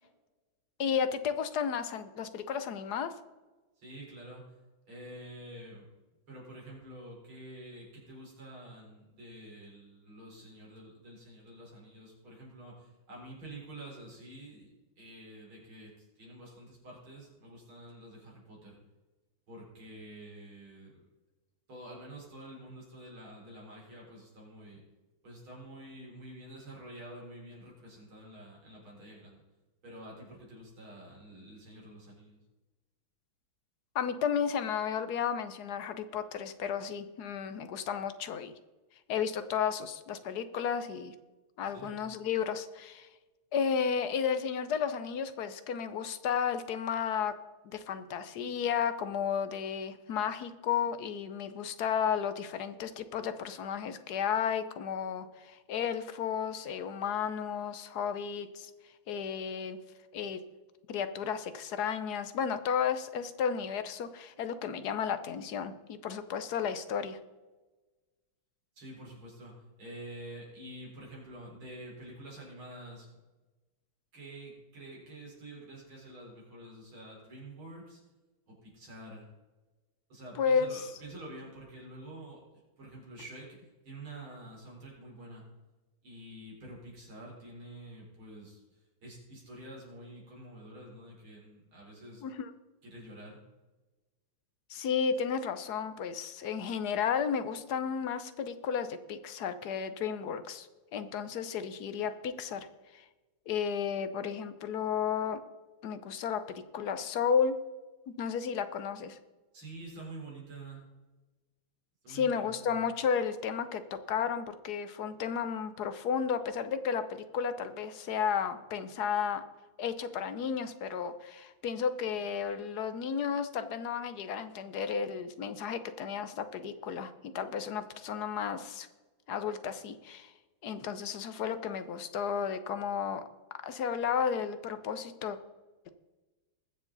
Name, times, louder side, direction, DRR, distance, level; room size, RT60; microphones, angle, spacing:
voice 1, 0.8-3.1 33.9-38.5 39.1-41.1 41.6-43.1 43.5-47.3 47.7-58.7 59.1-59.8 60.1-60.4 60.9-67.2 80.4-80.7 92.2-92.5 94.7-102.7 102.9-103.0 103.5-105.4 105.8-106.4 106.7-107.6 108.1-109.2 112.1-119.4 119.8-128.9 129.3-130.3 130.6-133.2 133.6-135.4, left 7 dB, 60° left, 11 dB, 1.2 m, -33 dB
voice 2, 3.8-4.6 4.9-5.9 6.3-14.7 15.0-18.8 19.5-21.0 21.7-24.8 25.2-29.4 29.8-32.4 41.6-42.0 68.8-73.1 74.1-78.0 78.5-79.3 80.1-82.4 82.8-85.4 86.0-92.2 92.8-93.4 109.5-110.8 112.0-112.8, right 1 dB, 80° right, -3 dB, 5.2 m, -48 dB
20.5 x 7.3 x 4.0 m, 1.2 s
omnidirectional pair, 2.2 m